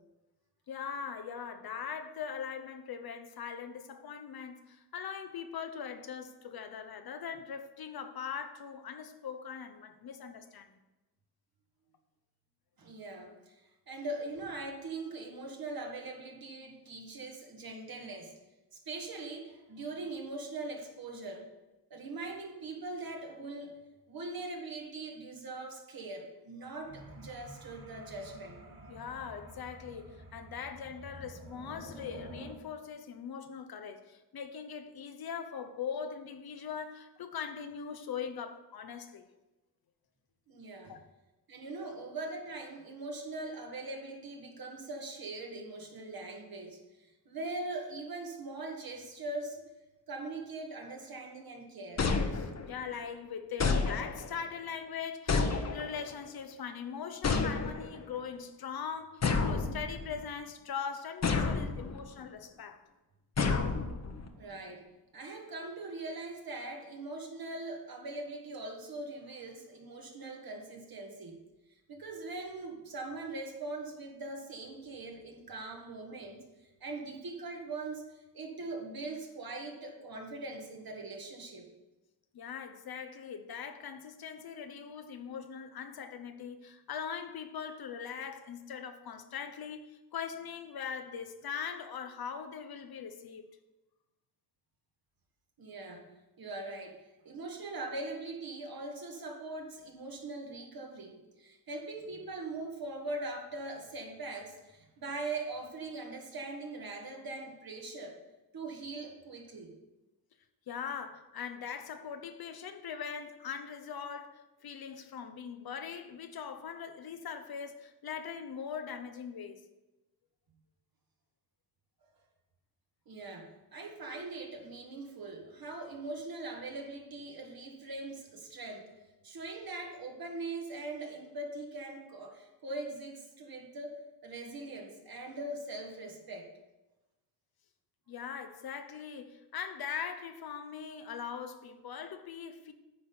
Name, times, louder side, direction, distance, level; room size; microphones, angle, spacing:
voice 1, 0.7-10.7 28.9-39.3 40.9-41.0 41.8-41.9 52.3-62.8 82.3-93.5 110.7-119.6 138.1-142.7, left 7 dB, 65° left, 0.9 m, -41 dB
voice 2, 12.8-18.3 18.7-21.5 21.9-23.7 24.1-28.6 40.5-41.0 41.5-49.7 50.1-52.1 64.4-64.8 65.1-71.4 71.9-81.7 95.6-96.1 96.4-108.2 108.5-109.7 123.1-128.9 129.2-136.5, right 2 dB, 60° right, 1.9 m, -41 dB
sound 1, 26.8-32.6, right 1 dB, 30° right, 2.1 m, -50 dB
sound 2, 52.0-52.9 53.6-54.4 55.3-56.1 57.2-58.0 59.2-60.2 61.2-62.0 63.4-64.3, left 4 dB, 40° left, 1.0 m, -30 dB
9.6 x 4.3 x 7.0 m
cardioid pair, 80°, 40 cm